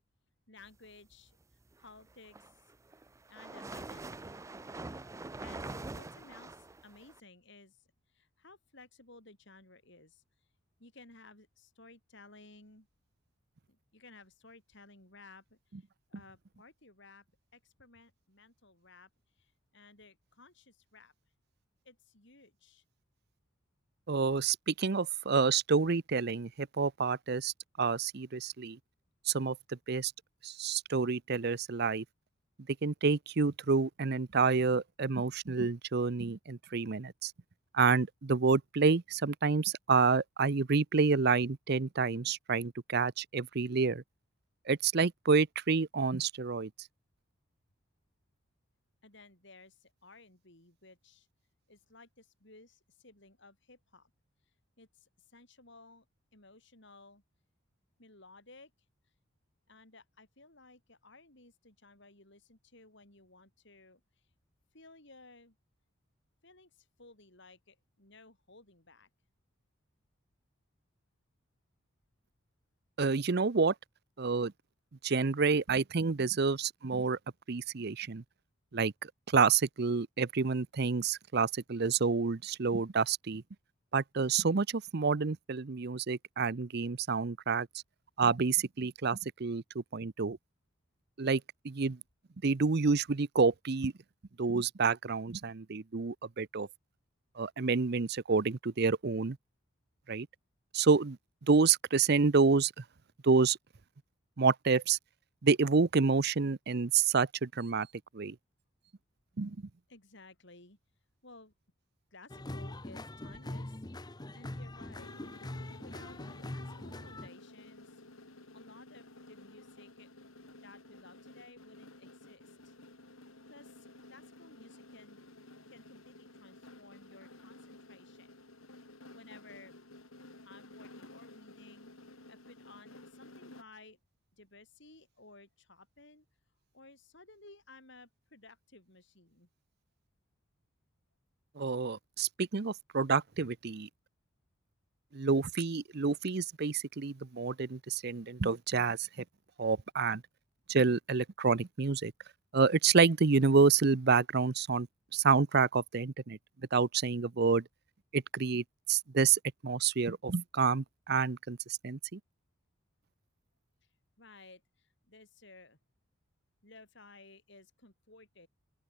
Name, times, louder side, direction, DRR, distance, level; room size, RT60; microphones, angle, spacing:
voice 1, 0.5-1.3 1.8-2.5 3.3-4.4 5.4-7.8 8.1-10.2 10.8-12.9 13.7-15.6 16.1-17.2 17.5-19.1 19.4-21.1 21.8-22.8 49.0-51.3 51.7-54.1 54.8-56.0 56.3-57.2 58.0-58.7 59.7-64.0 64.7-65.6 66.4-69.1 109.9-110.8 111.2-111.5 112.1-113.9 114.3-115.1 115.8-116.2 116.5-118.0 118.5-120.1 120.6-122.7 123.5-125.2 125.7-128.3 128.8-128.9 129.1-129.8 130.4-131.9 132.3-134.0 134.4-136.3 136.7-139.5 164.2-165.8 166.6-168.5, left 3 dB, 60° left, 5.9 m, -56 dB
sound 1, 2.1-7.2, right 2 dB, 15° right, 0.5 m, -44 dB
voice 2, 24.1-27.5 27.8-28.8 29.3-29.6 29.9-30.1 30.4-32.0 32.8-37.3 37.7-44.0 44.7-46.7 73.0-73.7 74.2-74.5 75.0-77.2 77.5-78.2 78.7-78.9 79.3-83.4 83.9-87.7 88.2-90.4 91.2-92.0 92.4-93.9 94.4-96.7 97.4-99.4 100.1-100.3 100.7-101.2 101.5-102.8 103.2-103.6 104.4-105.0 105.4-107.9 108.1-108.4 109.4-109.6 141.6-143.9 145.1-149.1 149.6-150.2 150.7-152.1 152.5-154.9 155.1-156.4 156.7-157.6 158.1-161.6 161.8-162.2, right 5 dB, 50° right, 0.6 m, -28 dB
sound 2, 112.3-117.3, left 1 dB, 20° left, 0.9 m, -42 dB
sound 3, 115.0-133.6, left 2 dB, 85° left, 3.6 m, -54 dB
open air
head